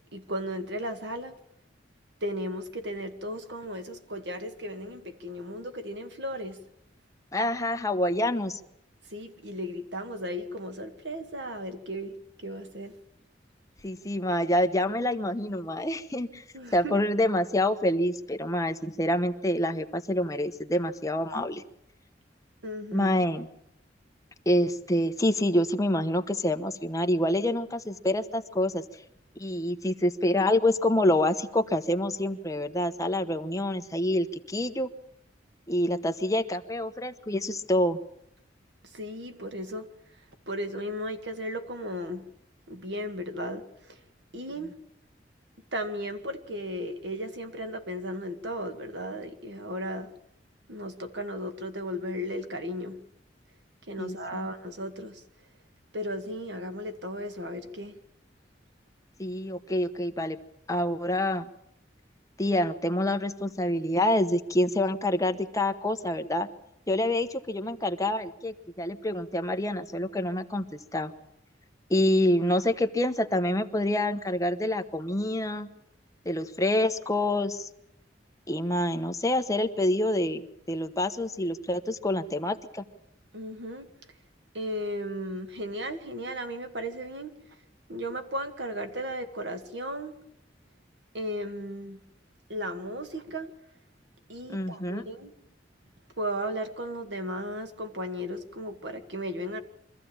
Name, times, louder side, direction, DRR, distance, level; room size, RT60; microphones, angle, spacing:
voice 1, 0.1-1.4 2.2-6.6 9.1-13.0 16.5-17.0 22.6-23.1 38.8-39.9 40.5-42.3 42.7-44.0 44.3-44.7 45.7-50.1 50.7-53.0 53.9-55.2 55.9-58.0 83.3-83.9 84.5-87.4 87.9-90.2 91.1-92.0 92.5-93.5 94.3-95.3 96.2-99.6, equal, 70° right, 7 dB, 2.0 m, -35 dB
voice 2, 7.3-8.6 13.8-16.4 16.7-21.6 22.9-23.5 24.5-28.8 29.4-34.9 35.7-38.0 54.0-54.5 59.2-60.4 60.7-61.5 62.4-66.5 66.9-71.1 71.9-75.7 76.2-77.7 78.5-82.8 94.5-95.0, left 1 dB, 20° left, 7 dB, 1.1 m, -27 dB
24.0 x 14.5 x 8.8 m, 0.76 s
head